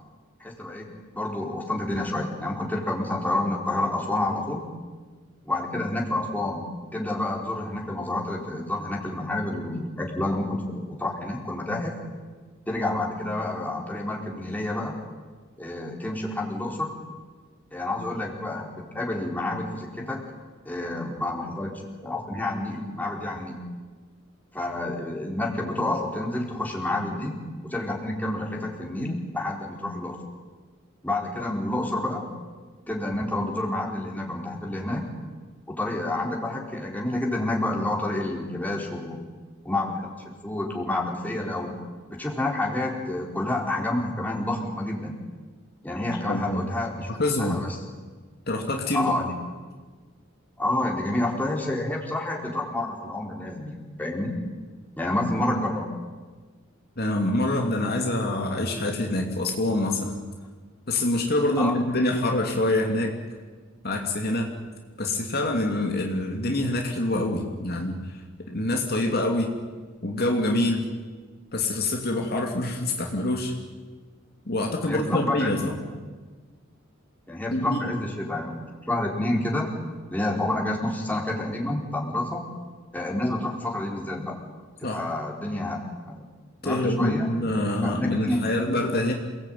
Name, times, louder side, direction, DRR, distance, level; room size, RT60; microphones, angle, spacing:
voice 1, 0.4-0.9 1.1-4.6 5.5-6.6 6.9-11.9 12.7-14.9 15.6-16.9 17.7-20.2 20.6-21.7 22.0-23.6 24.5-27.4 27.6-30.2 31.0-32.2 32.9-35.0 35.7-39.2 39.6-41.7 42.1-45.2 45.8-47.8 48.9-49.3 50.6-54.3 55.0-55.8 61.6-61.7 74.9-75.6 77.3-79.7 80.1-82.4 82.9-84.4 84.8-86.3 86.6-87.3 87.8-88.6, left 1 dB, 10° left, -2 dB, 4.4 m, -29 dB
voice 2, 46.2-46.6 47.1-47.6 48.5-49.1 57.0-60.2 60.9-63.1 63.8-64.5 65.0-68.1 68.5-69.5 70.0-70.9 71.5-73.6 74.5-75.7 77.5-77.8 84.8-85.0 86.6-89.1, left 1 dB, 50° left, 2 dB, 2.7 m, -25 dB
28.5 x 19.0 x 9.3 m, 1.4 s
head